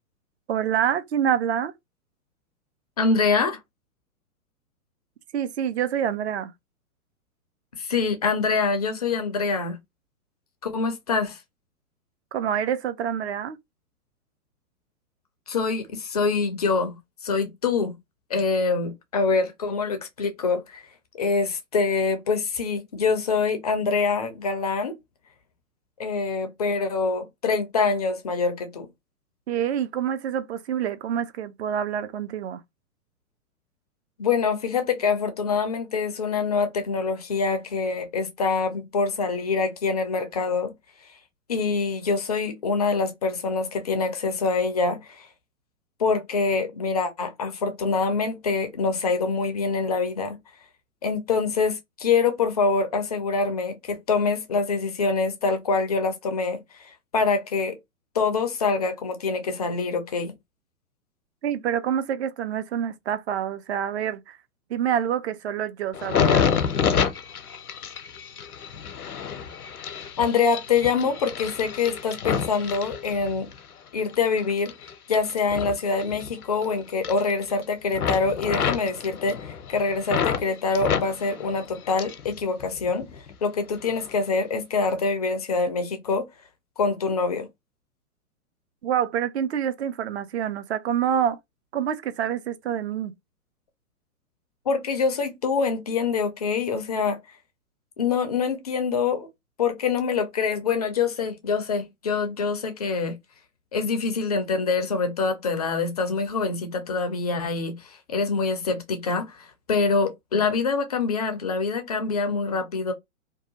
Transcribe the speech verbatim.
Hola, ¿quién habla? Andrea, Sí, sí, yo soy Andrea. sí, Andrea, yo soy Andrea. ¿Cómo estás? ¿Cómo eres otra Andrea? Soy, soy yo, soy tú. Em, a ver, ¿cómo lo explico? Este, pues sí, yo soy Andrea Galán, eh, pero treinta años mayor que tú. ¿Qué? ¿Y cómo es eso posible? ¿Cómo es que puedo hablar contigo? Bueno, fíjate que afortunadamente es una nueva tecnología que está por salir aquí en el mercado y yo soy una de las personas que tiene acceso a ella. Porque, mira, a- afortunadamente nos ha ido muy bien en la vida. Entonces, quiero por favor asegurarme que tomes las decisiones tal cual yo las tomé para que todo salga como tiene que salir, ¿ok? Sí, pero ¿cómo sé que esto no es una estafa? O sea, a ver, dime algo que solo yo sabría. Andrea, te llamo porque sé que estás pensando en irte a vivir, ya sea en la Ciudad de México o en que o regresarte a Querétaro, y déjame decirte que regresarte a Querétaro va a ser una total equivocación. Lo que tú tienes que hacer es quedarte a vivir en Ciudad de México con tu novio. Wow, pero ¿quién te dio esta información? O sea, ¿cómo, cómo es que sabes esto de mí? Porque yo soy tú, entiende, ¿ok? O sea, no, no entiendo por qué no me lo crees. Bueno, yo sé, yo sé, yo, yo sé que es difícil de entender, sobre todo a tu edad. Estás muy jovencita todavía y eres muy escéptica, pero la vida va a cambiar, la vida cambia muy rápido.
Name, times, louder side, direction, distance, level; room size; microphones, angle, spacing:
voice 1, 0.5-1.7 5.3-6.5 12.3-13.6 29.5-32.6 61.4-64.4 64.7-66.5 88.8-91.4 91.7-93.1, right 9 dB, 50° right, 0.5 m, -27 dB
voice 2, 3.0-3.6 7.8-9.8 10.6-11.4 15.5-18.0 18.3-20.9 21.2-24.9 26.0-28.9 34.2-40.7 41.5-45.3 46.0-50.4 51.0-57.8 58.1-60.3 70.2-73.5 73.9-74.7 75.1-86.3 86.8-87.5 94.7-97.2 98.0-99.3 99.6-103.2 103.7-112.9, left 4 dB, 30° left, 0.3 m, -25 dB
sound 1, 65.9-73.6 74.1-76.7 76.9-77.6 77.9-80.4 80.8-82.3 82.6-83.3 83.9-84.1, left 7 dB, 85° left, 0.6 m, -28 dB
2.7 x 2.2 x 2.7 m
figure-of-eight pair, 115°, 43 cm